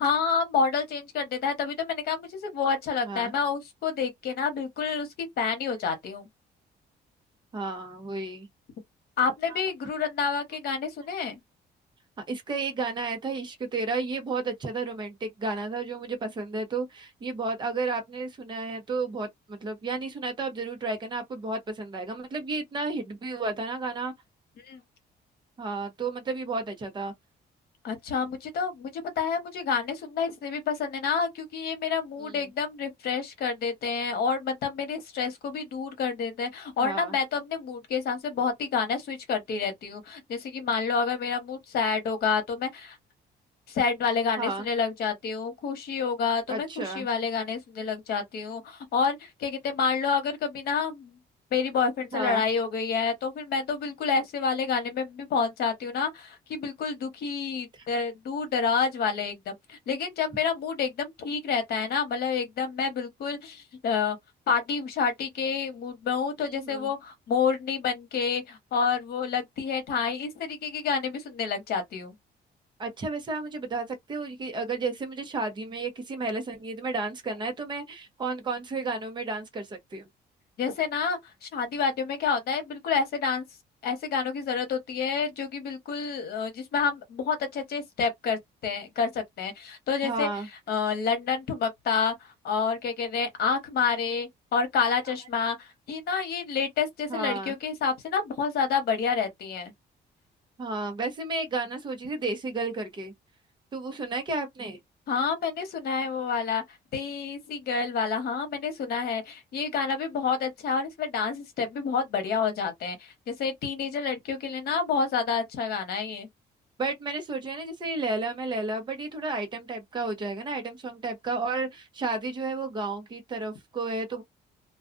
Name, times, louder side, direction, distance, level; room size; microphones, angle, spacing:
voice 1, 0.0-6.3 9.2-11.3 24.6-24.8 27.8-43.0 43.7-51.1 51.5-64.2 64.5-72.1 80.6-83.4 83.8-90.3 90.7-92.1 92.4-99.7 105.1-106.6 106.9-116.3, left 5 dB, 65° left, 1.0 m, -28 dB
voice 2, 7.5-8.5 9.5-9.6 12.3-24.1 25.6-27.1 32.2-32.4 36.8-37.1 44.4-44.6 46.5-47.1 52.1-52.4 57.7-57.9 66.5-66.9 72.8-80.0 90.0-90.5 97.1-97.5 100.6-103.1 103.7-104.8 116.8-124.2, right 3 dB, 25° right, 0.8 m, -32 dB
2.3 x 2.3 x 2.5 m
cardioid pair, 180°, 18 cm